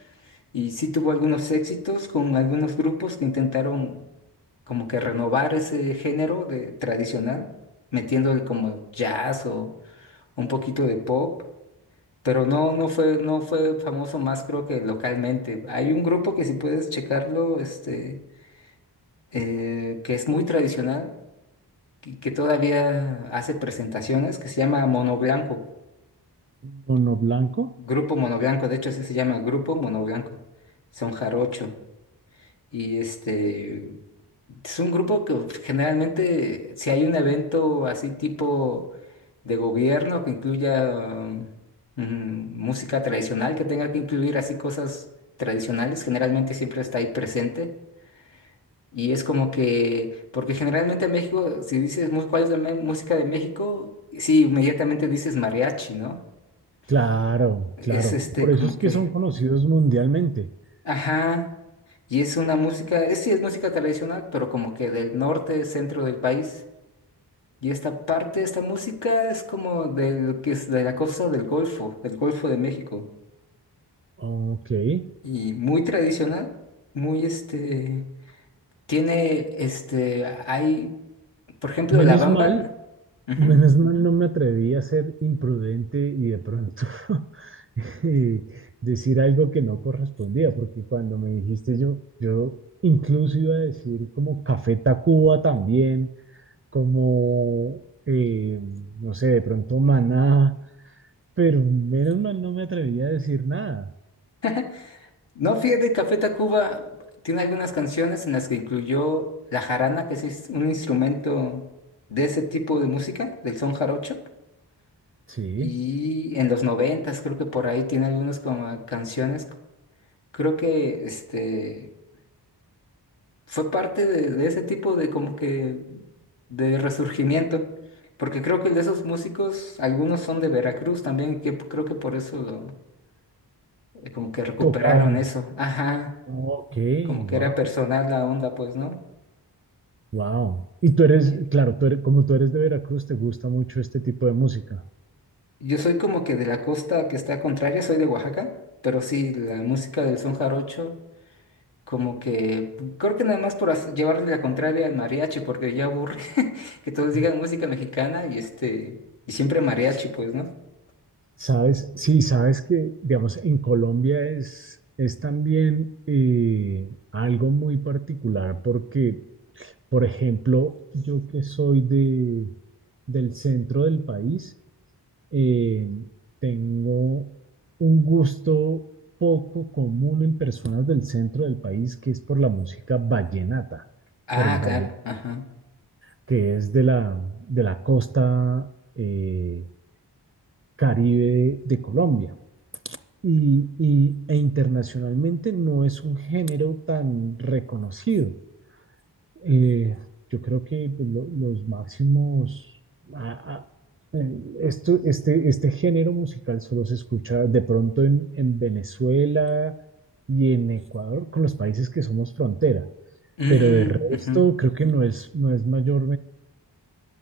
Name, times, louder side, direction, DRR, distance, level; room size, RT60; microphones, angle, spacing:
voice 1, 0.5-4.0 4.7-7.5 7.9-9.7 10.4-11.3 12.2-18.2 19.3-21.1 22.1-25.6 27.5-27.6 27.9-30.2 31.0-31.7 32.7-34.0 34.6-38.8 39.5-41.5 42.0-45.0 45.4-47.7 48.9-56.2 57.8-59.0 60.9-61.5 62.1-66.6 67.6-73.1 75.2-76.5 76.9-78.0 78.9-80.9 81.6-82.7 83.3-83.5 104.4-105.0 105.4-106.9 107.2-111.6 112.1-114.2 115.6-119.4 120.3-121.9 123.5-126.0 126.5-127.7 128.2-132.7 134.1-136.1 137.1-139.0 145.6-148.5 148.8-150.9 151.9-159.0 159.3-160.5 184.3-185.4 213.4-214.4, left 3 dB, 90° left, 2 dB, 1.7 m, -24 dB
voice 2, 26.6-27.8 56.9-60.5 74.2-75.1 81.9-82.6 83.4-92.5 92.8-96.1 96.7-97.8 98.1-100.7 101.4-103.9 115.3-115.8 134.6-135.2 136.3-137.5 140.1-144.8 157.1-157.2 161.4-169.2 169.6-172.5 173.1-174.5 175.3-176.0 176.4-177.3 177.8-178.9 179.2-183.8 184.4-184.9 186.3-188.7 189.0-189.6 190.8-192.3 192.9-193.0 193.2-198.4 199.4-200.0 200.3-202.7 203.1-203.6 204.1-209.7 210.3-212.9 213.5-216.2, right 4 dB, 30° right, 12 dB, 0.5 m, -22 dB
11.0 x 7.8 x 9.6 m, 0.97 s
wide cardioid pair, 75°, 42 cm